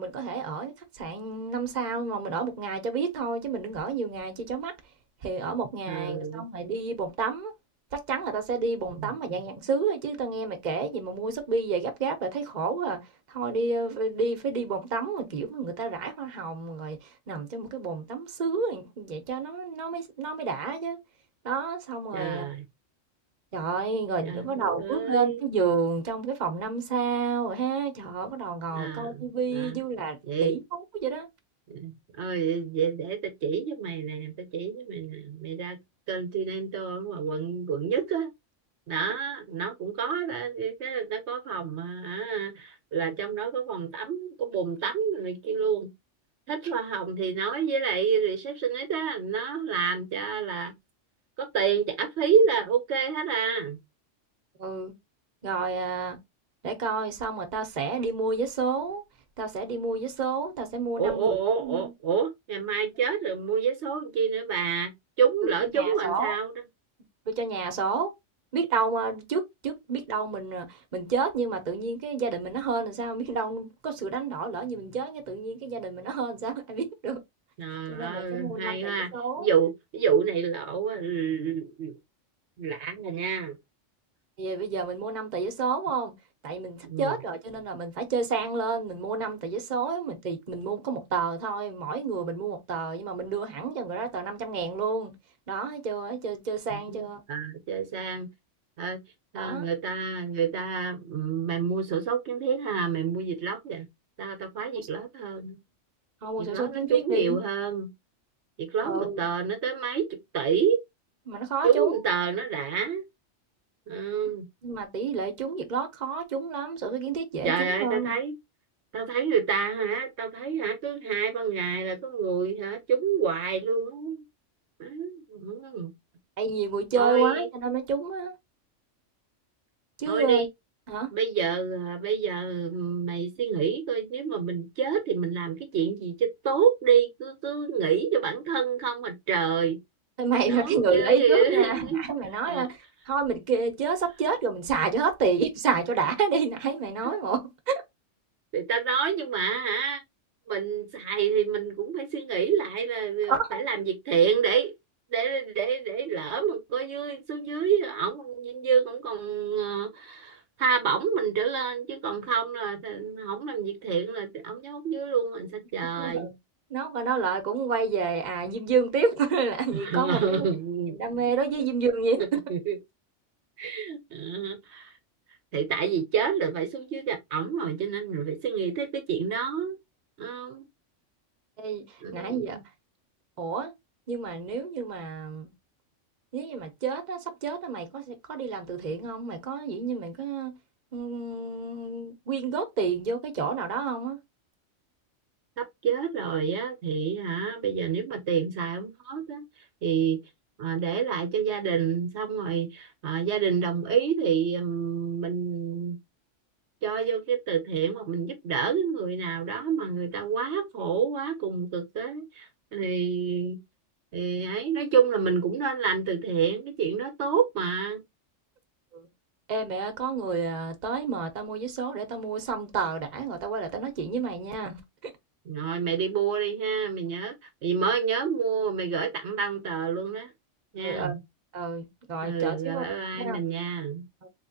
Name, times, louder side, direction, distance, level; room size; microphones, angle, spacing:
voice 1, 0.0-4.7 5.2-7.5 7.9-21.0 21.4-22.4 23.5-31.3 54.6-54.9 55.4-56.2 56.6-59.0 59.4-61.9 65.4-66.4 67.3-68.1 68.5-77.2 77.9-79.5 84.4-86.1 86.4-95.1 95.5-97.2 99.4-99.6 104.7-104.9 106.2-107.4 108.8-109.2 111.3-112.0 114.6-118.1 126.4-128.3 130.0-130.4 130.9-131.1 140.2-147.8 153.3-153.6 165.9-166.3 166.7-170.4 170.9-172.4 181.6-182.6 183.4-183.7 184.1-185.5 186.3-190.6 190.9-194.2 218.9-219.1 219.5-225.1 230.8-231.1 231.5-232.8 233.2-233.4 234.2-234.3, right 5 dB, 45° right, 0.8 m, -29 dB
voice 2, 5.9-6.5 9.0-9.1 22.1-22.6 24.2-25.4 28.7-29.2 29.5-29.8 30.2-30.6 31.7-35.8 36.1-38.3 38.9-45.9 46.5-50.7 51.4-53.8 61.0-64.9 65.2-66.5 77.6-79.1 79.4-82.0 82.6-83.6 86.9-87.2 96.7-98.3 98.8-99.0 99.3-103.9 104.2-105.6 106.4-107.9 108.6-110.1 110.3-110.8 111.6-113.0 113.9-114.5 117.4-118.3 118.9-124.2 124.8-125.9 127.0-127.5 130.1-130.5 131.1-139.8 140.5-142.0 142.5-142.7 148.5-150.0 150.5-154.7 155.1-166.3 169.8-171.0 172.2-172.8 173.6-174.9 175.5-179.8 180.2-180.6 182.0-182.6 195.6-199.4 199.8-200.2 200.6-206.0 206.8-213.6 214.1-218.0 225.5-227.4 227.6-230.3 230.7-231.2 232.2-234.0, right 7 dB, 70° right, 1.0 m, -28 dB
3.5 x 2.8 x 2.7 m
omnidirectional pair, 1.2 m